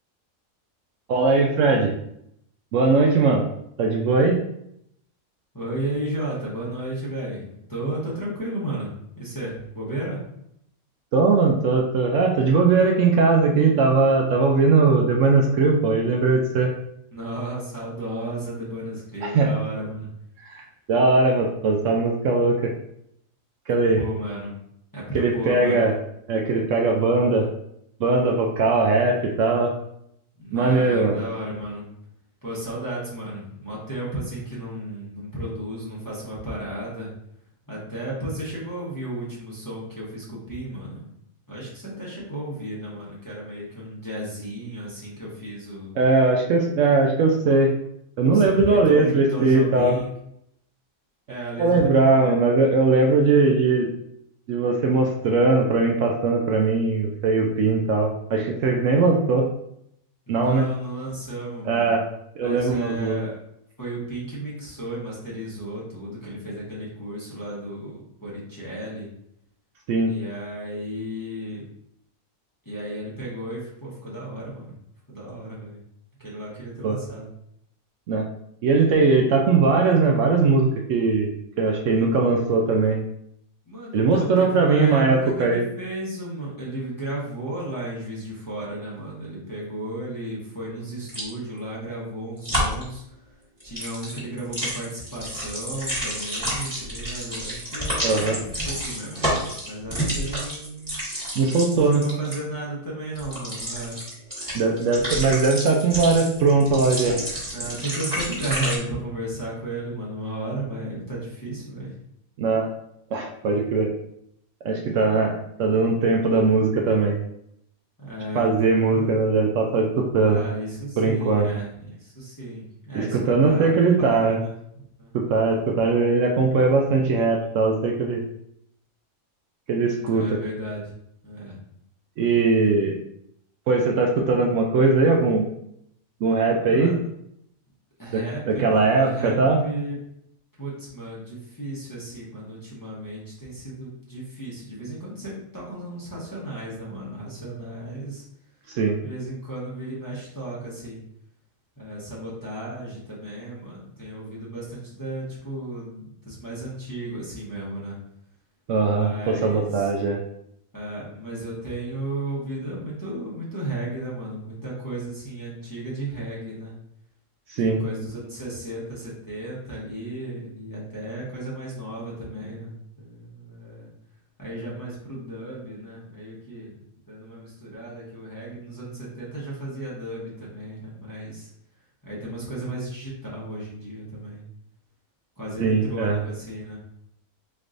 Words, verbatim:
Fala aí, Fred. Boa noite, mano. Tá de boa aí? Oi, e aí, Jota. Boa noite, velho. Tô, tô tranquilo, mano. E cê, bobeira? Tô, mano. Tô, tô, ah, tô de bobeira aqui em casa, aqui. Tava, tava ouvindo The Buenas Crew, pô, e lembrei de você. Nossa, saudosa The Buenos Crew, da hora, mano. Da hora, mano. Passar música louca. Pô, Aquele, mano, época aquele boa, mano. pega, é, aquele pega banda, banda, vocal, rap e tal. Maneiro, Não, da mano. hora, mano. Pô, saudades, mano. Mó tempo, assim, que não, não produzo, não faço uma parada. Até, pô, você chegou a ouvir o último som que eu fiz com o Pi, mano? Eu acho que você até chegou a ouvir, né, mano? Que era meio que um jazzinho, assim, que eu fiz o É, acho que eu, é, acho que eu sei. Eu não lembro da Instrumental letra em si Ringtones e of tal. Being. É, a Vou letra não é tão lembrar, mano, mas eu, eu lembro de, de, de você mostrando pra mim, passando pra mim, o Sei o Pin e tal. Acho que você nem lançou. Não, né? Não, não lançamos, mano. É, eu Mas lembro umas é, músicas. foi o Pink que mixou e masterizou tudo, que ele fez aquele curso lá do Boricelli. E Sim. aí, e aí ele pegou e pô, ficou da hora, mano. Ficou da hora, velho. Aquele lá eu queria ter Pô, lançado. né? E ele tem, ele tá com várias, né? Várias músicas que, que eu acho que ele nunca lançou também. Mano, Ele então, mostrou teve pra uma mim uma época que época ele aí. fez uma. Ele gravou lá em Juiz de Fora, né, mano? Ele pegou, ele foi nos estúdios lá, gravou uns sons. Tinha um que ele gravou com a participação também, tá ligado? Acho que é Aham. esse mesmo. Mas acho que ele não, Não não soltou, chegou a né? fazer nada também não, mano. É, Deve, deve, ter- mas deve estar com várias prontas lá já. é, tô trocando ideia aí pra conversar com ele, mano, uma hora, mas tá difícil, velho. Né? Pode crer. Acho que tá, né? Tá dando um tempo da música também. De É, fazer então. música, né? Deve estar só escutando, Ah, isso por sim, enquanto. é. Isso sim. É, Escutando, eu sei escutar que não ele tá, para, né? né? Escutar, escutar, ele acompanha bastante rap e tal, eu sei que ele, que ele Não, é escuta. verdade. É. E, pô, você tá escutando alguma coisa aí? Algum, algum rap aí? Mano, Da, rap, daquela mano, época, tá? rap. Putz, mano, difícil assim, mano. Ultimamente tem sido difícil. De vez em quando você toca uns racionais, né, mano? Racionais, de Sim. vez em quando vira e mexe toca, assim. É, sabotagem também, mano. Tenho ouvido bastante da, tipo, dos mais antigos, assim mesmo, né? Aham, pô, Mas. sabotagem. É. É, mas eu tenho ouvido muito, muito reggae, né, mano? Muita coisa, assim, antiga de reggae, né? De Sim. coisa dos anos sessenta, setenta ali, e até coisa mais nova também, né? É, aí já mais pro dub, né? Meio que dando uma misturada que o reggae nos anos setenta já fazia dub também, né? Mas aí tem umas coisas mais digital hoje em dia também. Quase Sim, é. eletrônico, assim, né?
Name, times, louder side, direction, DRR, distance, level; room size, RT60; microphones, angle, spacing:
voice 1, 1.1-1.9 2.7-3.4 3.8-4.4 11.1-16.7 19.2-19.5 20.5-22.7 23.7-24.0 25.1-25.9 26.3-27.5 28.0-29.7 30.5-31.2 46.0-47.7 48.2-50.0 51.6-53.9 54.5-59.4 60.3-60.6 61.7-62.1 62.4-63.2 69.9-70.1 76.8-77.0 78.1-78.3 78.6-83.0 83.9-85.6 98.0-98.4 101.4-102.0 104.5-107.4 112.4-112.7 113.1-113.9 114.6-117.2 118.3-120.4 121.0-121.5 122.9-124.4 125.1-128.2 129.7-130.2 132.2-133.0 133.7-135.5 136.2-136.9 138.1-139.6 148.8-149.0 158.7-160.2 167.5-167.8 185.6-186.2, right 3 dB, 70° right, 1 dB, 0.8 m, -20 dB
voice 2, 5.5-10.2 17.1-20.1 23.9-24.5 24.9-25.9 30.4-31.9 32.4-37.1 37.7-41.1 41.5-46.0 48.3-50.1 51.3-52.4 60.3-62.0 62.4-63.3 63.8-69.1 70.1-71.6 72.6-74.7 75.1-75.8 76.2-77.3 83.7-93.4 93.6-101.0 101.7-104.0 107.5-111.9 118.0-119.2 120.2-123.2 123.4-124.5 125.0-125.1 129.9-130.8 131.2-131.6 136.5-136.9 138.0-140.0 140.6-148.2 149.0-151.0 151.8-158.0 158.8-159.9 160.7-166.7 167.8-173.9 174.4-176.8 177.1-181.5 182.0-184.4 185.4-186.8, right 1 dB, 15° left, -7 dB, 0.9 m, -34 dB
sound 1, 91.1-91.3 92.4-92.8 93.6-102.4 103.1-108.8, equal, 15° right, 1.5 m, -29 dB
4.0 x 3.3 x 2.5 m, 0.74 s
omnidirectional pair, 1.5 m